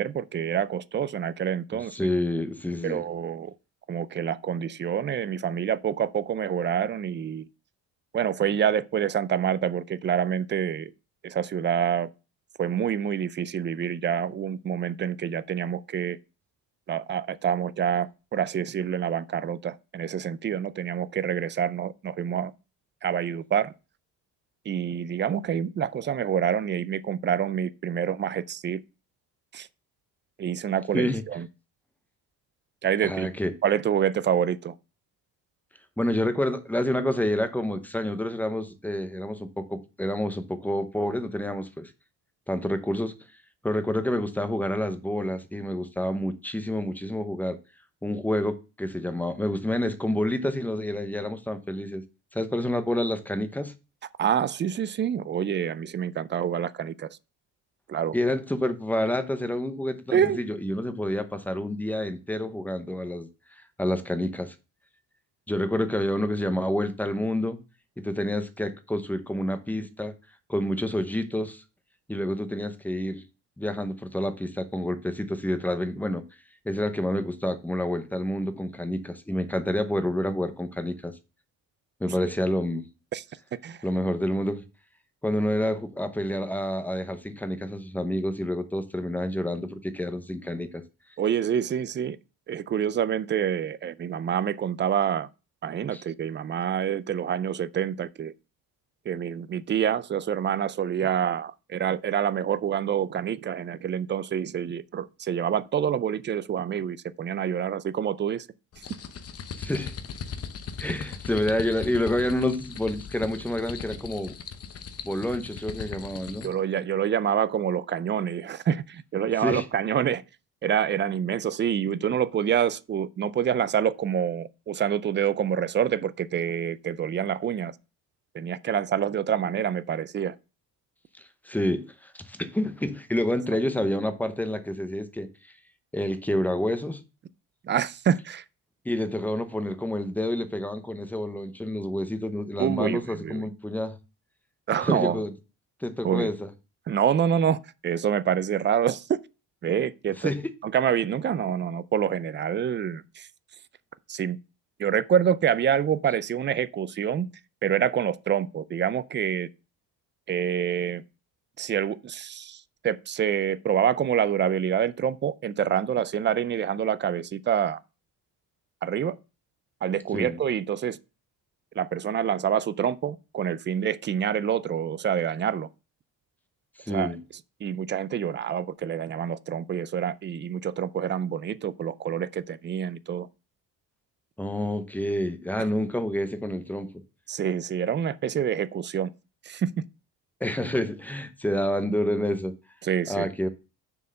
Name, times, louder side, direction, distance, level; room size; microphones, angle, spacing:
voice 1, 0.0-2.0 2.8-3.5 3.9-7.5 8.1-10.9 11.2-12.1 12.6-16.2 16.9-22.5 23.0-23.7 24.7-28.8 29.5-29.7 30.4-31.5 32.8-33.3 33.6-34.7 54.2-57.1 57.9-58.1 60.1-60.4 83.1-83.2 83.6-83.8 91.2-92.2 92.5-95.3 95.6-98.3 99.1-108.5 116.4-120.2 120.6-127.7 128.3-130.3 137.6-138.4 142.6-143.4 144.7-145.2 146.0-146.3 146.9-149.2 149.6-150.3 150.6-153.3 154.1-154.4 154.8-157.3 157.6-159.5 160.3-161.0 161.6-167.8 168.8-169.1 169.8-171.0 171.8-175.7 176.9-177.1 177.6-183.3 185.6-185.7 187.3-189.1 189.4-189.7 192.8-193.3, right 9 dB, 30° right, 0.4 m, -27 dB
voice 2, 1.7-3.0 30.9-31.2 33.0-33.5 36.0-41.9 42.5-43.2 43.6-47.6 48.0-52.0 52.3-53.7 58.1-63.3 63.8-64.5 65.5-67.6 68.0-70.1 70.5-71.6 72.1-73.2 73.6-76.2 76.6-81.2 82.0-82.9 83.8-84.6 85.2-90.8 95.9-96.0 109.6-109.9 110.8-114.4 115.0-116.5 119.4-119.6 131.1-135.3 135.9-137.0 138.8-144.0 144.8-145.3 145.8-146.5 150.2-150.5 170.1-170.4 176.8-177.2 184.4-186.9 190.4-192.5 193.1-193.5, left 1 dB, 5° left, 0.8 m, -28 dB
sound 1, 108.7-116.6, left 6 dB, 40° left, 0.8 m, -38 dB
6.8 x 4.6 x 6.3 m
cardioid pair, 140°, 39 cm